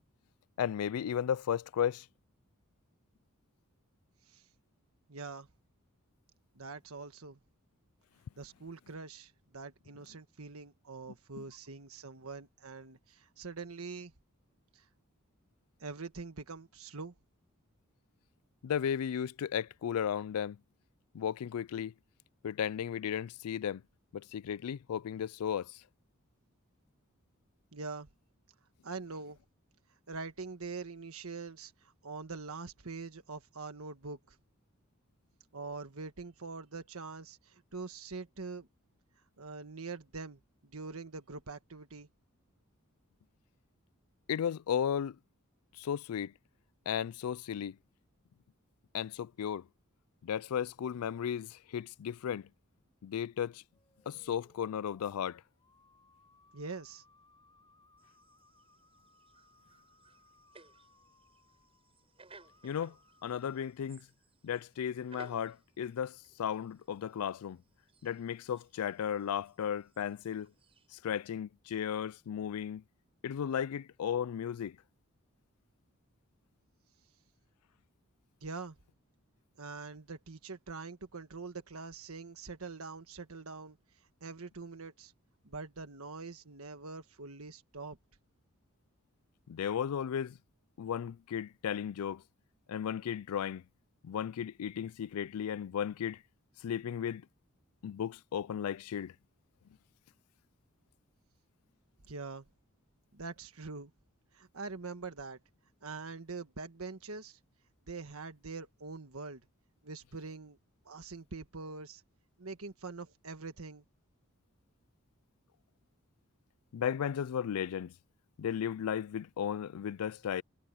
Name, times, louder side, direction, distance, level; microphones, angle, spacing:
voice 1, 0.6-2.1 11.4-11.5 18.6-20.6 21.1-21.9 22.4-23.8 24.1-25.8 44.3-45.2 45.8-46.3 46.9-47.8 48.9-49.6 50.2-52.5 53.0-53.6 54.1-55.4 62.6-62.9 63.2-64.0 64.4-67.6 68.0-70.5 70.9-72.8 73.2-74.8 89.5-90.4 90.8-92.2 92.7-93.6 94.0-96.2 96.6-97.2 97.8-99.1 116.7-117.9 118.4-120.4, left 8 dB, 85° left, 0.4 m, -35 dB
voice 2, 5.1-5.5 6.5-7.4 8.4-14.1 14.7-14.8 15.8-17.1 27.7-28.1 28.8-29.4 30.1-34.4 35.5-38.7 39.4-42.1 56.5-57.0 78.4-78.8 79.6-83.8 84.2-85.1 85.4-88.0 102.1-102.4 103.1-103.9 104.3-105.4 105.8-107.4 107.9-109.4 109.8-110.6 110.8-112.0 112.4-113.8, right 4 dB, 75° right, 1.5 m, -44 dB
sound 1, 53.7-63.4, left 3 dB, 20° left, 7.0 m, -67 dB
sound 2, 58.0-70.9, right 3 dB, 25° right, 7.2 m, -61 dB
head